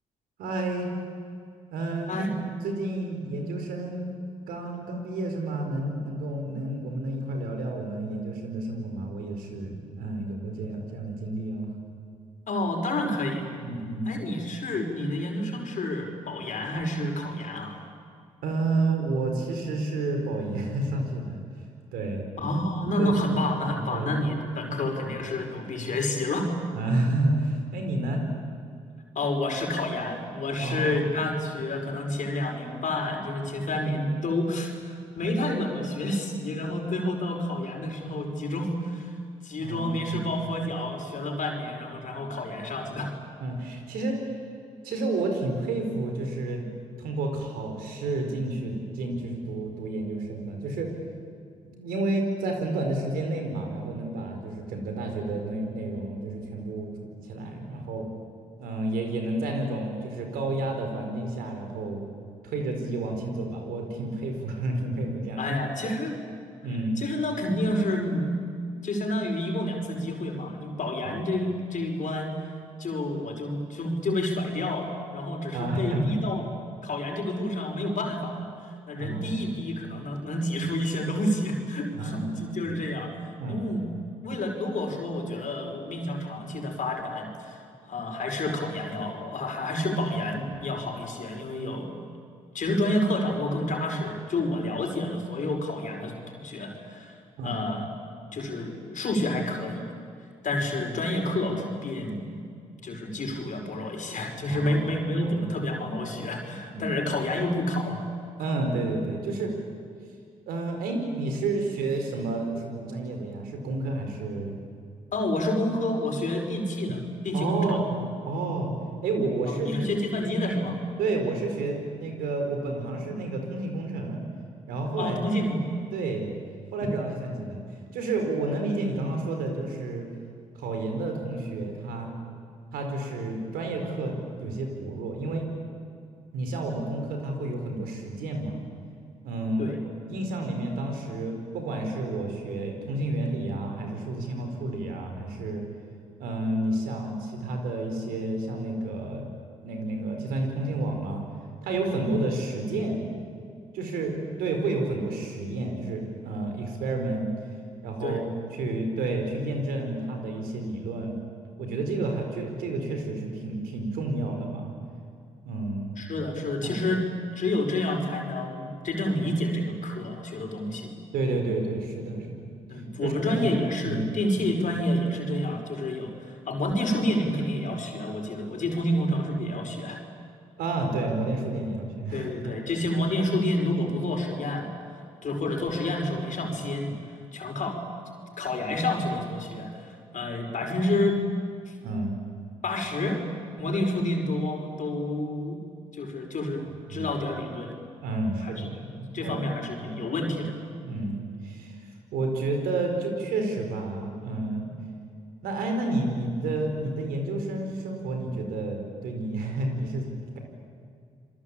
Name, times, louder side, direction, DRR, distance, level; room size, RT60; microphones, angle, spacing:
voice 1, 0.4-0.9 1.7-2.3 2.6-4.1 4.5-11.7 13.6-14.2 18.4-21.4 21.9-22.3 23.0-23.4 23.9-24.1 24.7-24.8 26.7-28.2 30.6-31.1 39.6-40.3 42.1-42.2 43.4-44.3 44.8-46.6 47.0-50.9 51.6-58.2 58.6-62.0 62.4-65.6 65.8-65.9 66.6-67.0 71.0-71.2 75.5-76.1 79.0-79.4 81.9-82.6 83.4-83.7 97.4-97.6 104.5-104.9 105.2-105.3 105.8-105.9 106.7-106.9 108.4-109.5 110.5-114.6 117.3-118.7 119.0-119.7 121.0-124.2 124.7-125.2 125.9-126.3 126.7-127.6 127.9-130.0 130.5-132.1 132.7-135.5 136.3-138.6 139.2-139.7 140.0-145.6 146.2-149.3 149.6-151.2 151.6-153.0 153.7-154.1 154.4-157.3 157.8-158.2 158.5-161.1 161.6-164.7 165.4-166.0 166.6-167.0 171.1-172.5 173.0-173.5 173.8-174.1 180.6-182.5 191.8-192.2 196.9-197.1 198.0-199.5 199.8-200.1 200.8-201.8 202.1-204.7 205.4-210.4, right 2 dB, 80° right, 4 dB, 4.9 m, -30 dB
voice 2, 12.5-13.5 14.1-17.8 22.4-26.5 29.2-39.1 39.4-43.2 65.4-66.2 67.0-68.3 68.8-76.4 76.8-78.5 78.9-83.1 83.5-83.9 84.2-92.1 92.5-97.1 97.4-97.9 98.3-99.9 100.4-102.5 102.8-108.0 115.1-117.8 119.5-120.8 125.0-125.6 139.6-139.8 158.0-158.2 166.0-167.0 167.4-170.9 172.7-180.0 182.1-184.7 185.2-186.9 187.3-187.8 188.4-191.2 191.7-191.8 192.6-193.2 193.6-195.6 195.9-197.7 198.2-198.7 199.1-200.6, left 1 dB, 60° left, 3 dB, 5.3 m, -29 dB
27.5 x 23.0 x 8.6 m, 2.2 s
hypercardioid pair, 45°, 15 cm